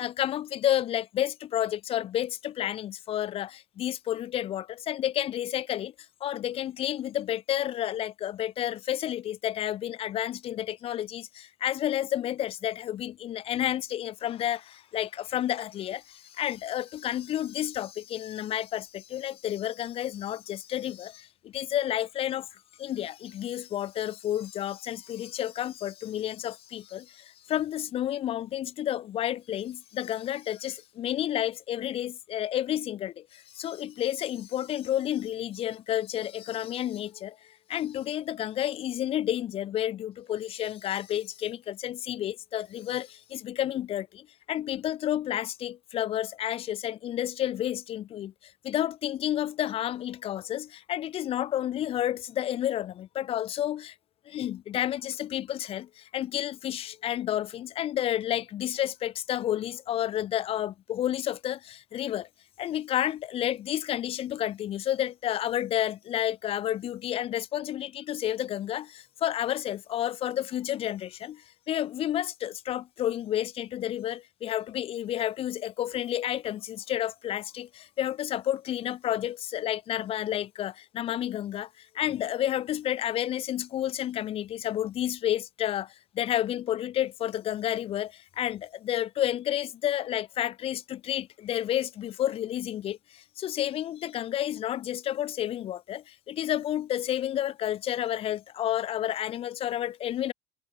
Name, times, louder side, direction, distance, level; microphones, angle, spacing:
voice 1, 0.0-5.9 6.2-22.5 22.8-53.9 54.3-62.3 62.6-100.3, left 11 dB, 50° left, 2.5 m, -31 dB
supercardioid pair, 90°, 12 cm